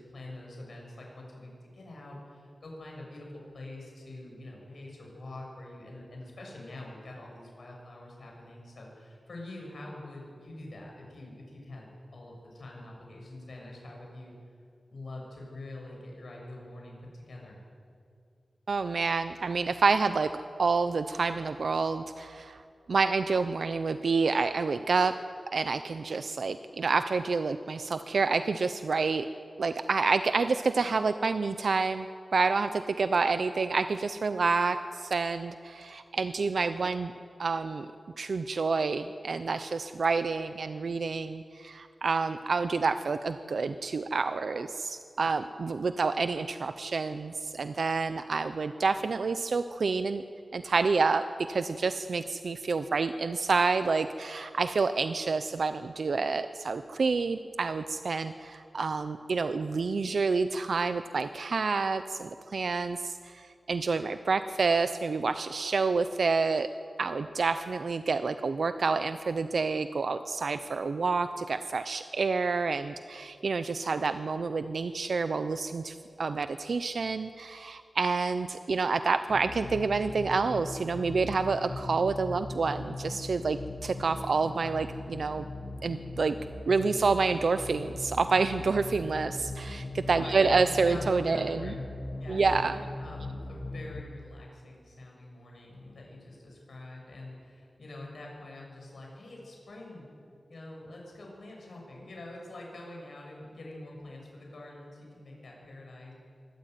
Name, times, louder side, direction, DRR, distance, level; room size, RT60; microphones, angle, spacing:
voice 1, 0.0-14.3 14.9-17.6 90.1-91.8 92.2-100.0 100.5-106.1, left 2 dB, 75° left, -1 dB, 7.0 m, -45 dB
voice 2, 18.7-22.6 22.9-25.1 25.5-29.3 29.6-32.1 32.3-37.1 37.4-37.9 38.2-50.2 50.5-66.7 67.0-85.4 85.8-86.4 86.7-91.7 92.3-92.8, right 4 dB, 75° right, 10 dB, 0.7 m, -28 dB
sound 1, 79.3-94.0, left 2 dB, 45° left, 1.3 m, -40 dB
24.0 x 13.0 x 9.3 m, 2.3 s
wide cardioid pair, 100°, 0 cm